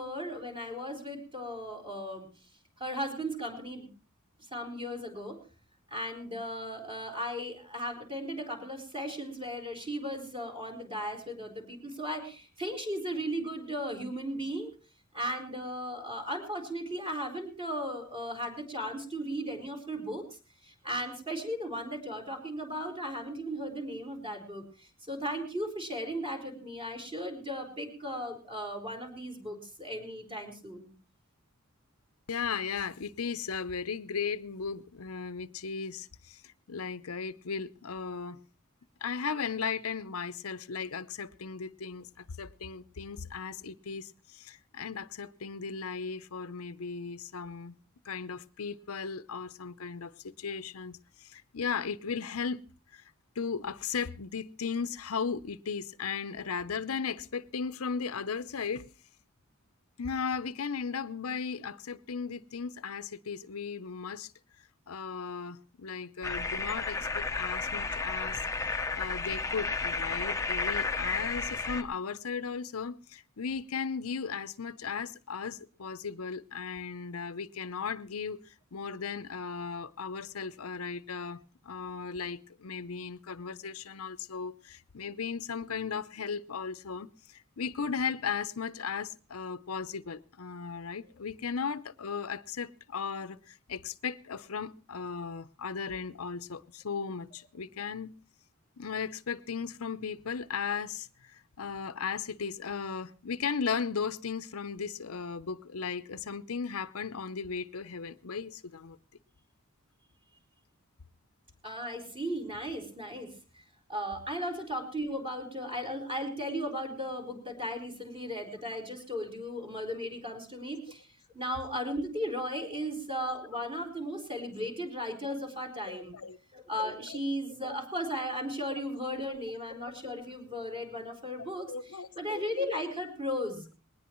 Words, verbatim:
her when I was with uh, uh, her husband's company some years ago, and uh, uh, I have attended a couple of sessions where she was uh, on the dais with other people. So I think she's a really good uh, human being. And uh, uh, unfortunately, I haven't uh, uh, had the chance to read any of her books. And especially the one that you're talking about, I haven't even heard the name of that book. So thank you for sharing that with me. I should uh, pick uh, uh, one of these books anytime soon. Yeah, yeah, it is a very great book, uh, which is like uh, it will. Uh, I have enlightened myself, like accepting the things, accepting things as it is, and accepting the life or maybe some kind of people or some kind of situations. Yeah, it will help to accept the things how it is, and rather than expecting from the other side, uh, we can end up by accepting the things as it is. We must uh, like uh, do not expect as much as uh, they could, right? We, as from our side also, we can give as much as us possible, and uh, we cannot give more than uh, ourselves, uh, right? Uh, uh, like maybe in conversation also, maybe in some kind of help also, we could help as much as uh, possible, uh, right? We cannot uh, accept or expect from uh, other end also so much. We can uh, expect things from people as uh, as it is. Uh, we can learn those things from this uh, book, like uh, something happened on the way to heaven by Sudhamurti. Ah, I see. Nice, nice. Uh, I'll also talk to you about. Uh, I'll, I'll I'll tell you about the book that I recently read that I just told you. Mother Mary Comes to Me. Now, Arundhati Roy is uh, one of the most celebrated writers of our time. Uh, she's, uh, of course, I, I'm sure you've heard her name. I'm not sure if you've uh, read one of her books, but I really like her prose.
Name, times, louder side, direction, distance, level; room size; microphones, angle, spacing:
voice 1, 0.0-2.3 2.8-3.9 4.5-5.4 5.9-14.7 15.1-20.2 20.6-30.9 111.6-113.3 113.9-121.1 121.3-126.2 126.5-131.7 132.2-133.6, equal, 25° right, 4.3 m, -36 dB
voice 2, 32.3-38.4 39.0-47.8 48.1-50.1 50.4-52.6 52.9-53.0 53.4-58.9 60.0-64.3 64.9-98.1 98.8-109.0 126.1-126.4 127.1-127.2 131.7-132.1, left 6 dB, 85° left, 0.7 m, -36 dB
sound 1, 66.2-71.8, left 4 dB, 15° left, 0.7 m, -32 dB
20.5 x 19.0 x 3.1 m
head